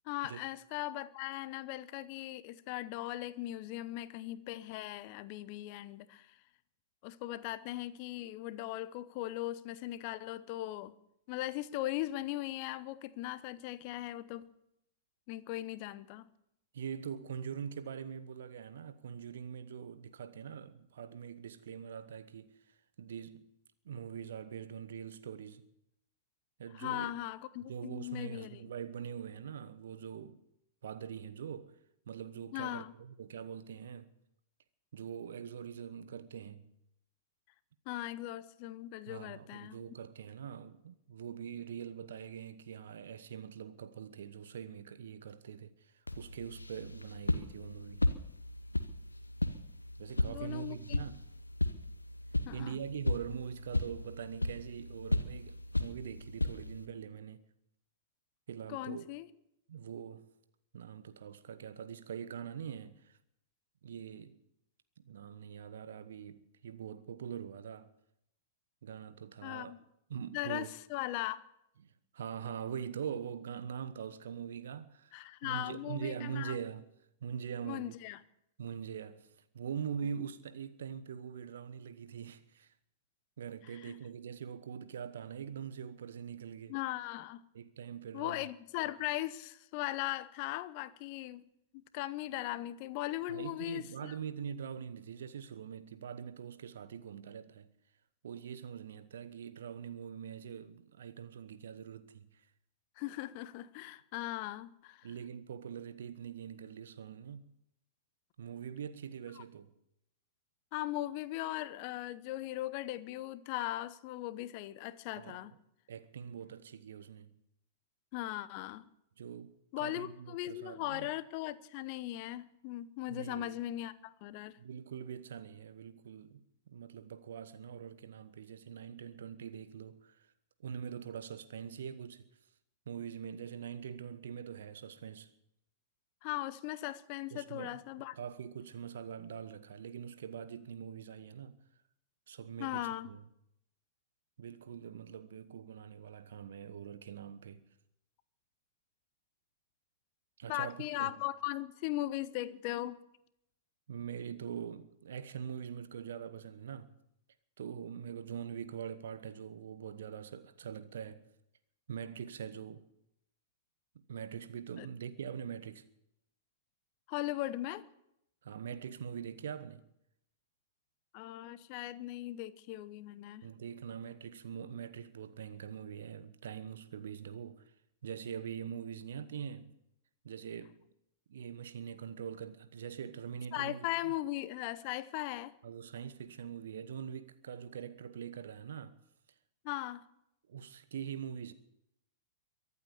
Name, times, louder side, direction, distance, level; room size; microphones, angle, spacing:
voice 1, 0.1-6.4 7.0-10.9 11.3-14.5 15.3-16.3 26.7-28.6 32.5-32.9 37.9-39.8 50.2-51.0 52.4-52.8 58.7-59.3 69.4-69.8 70.3-71.4 75.1-76.6 77.6-78.2 83.7-83.9 86.7-87.4 88.1-91.4 91.9-94.2 103.0-105.1 109.4-109.5 110.7-115.5 118.1-118.8 119.7-124.6 136.2-138.2 142.6-143.1 150.5-153.0 164.8-164.9 167.1-167.9 171.1-173.5 183.5-185.5 189.6-190.1, left 16 dB, 40° left, 0.8 m, -39 dB
voice 2, 16.7-22.5 23.0-23.5 23.8-25.6 26.6-27.1 27.7-30.4 30.8-31.8 32.1-34.1 34.9-36.7 39.1-48.1 50.0-51.3 52.5-57.4 58.5-59.1 59.7-60.3 60.7-63.2 63.8-64.4 65.0-67.9 68.8-69.7 70.1-70.7 72.1-75.2 75.4-76.8 77.2-78.0 78.6-79.3 79.5-82.7 83.4-86.8 87.5-88.5 93.3-97.7 98.2-102.4 105.0-107.5 108.4-109.7 115.1-115.6 115.9-117.3 119.2-121.1 123.1-123.6 124.6-130.2 130.6-132.2 132.9-135.3 137.3-137.8 138.1-141.6 142.3-143.2 144.4-147.6 150.4-151.1 153.9-156.9 157.6-161.3 161.9-162.9 163.9-165.8 168.4-169.9 173.4-177.6 178.0-179.8 180.2-180.8 181.3-184.1 185.6-189.0 190.5-191.5, right 8 dB, 60° right, 1.1 m, -43 dB
sound 1, 46.1-56.9, left 2 dB, 80° left, 1.0 m, -35 dB
23.0 x 8.6 x 7.0 m
figure-of-eight pair, 105°, 0 cm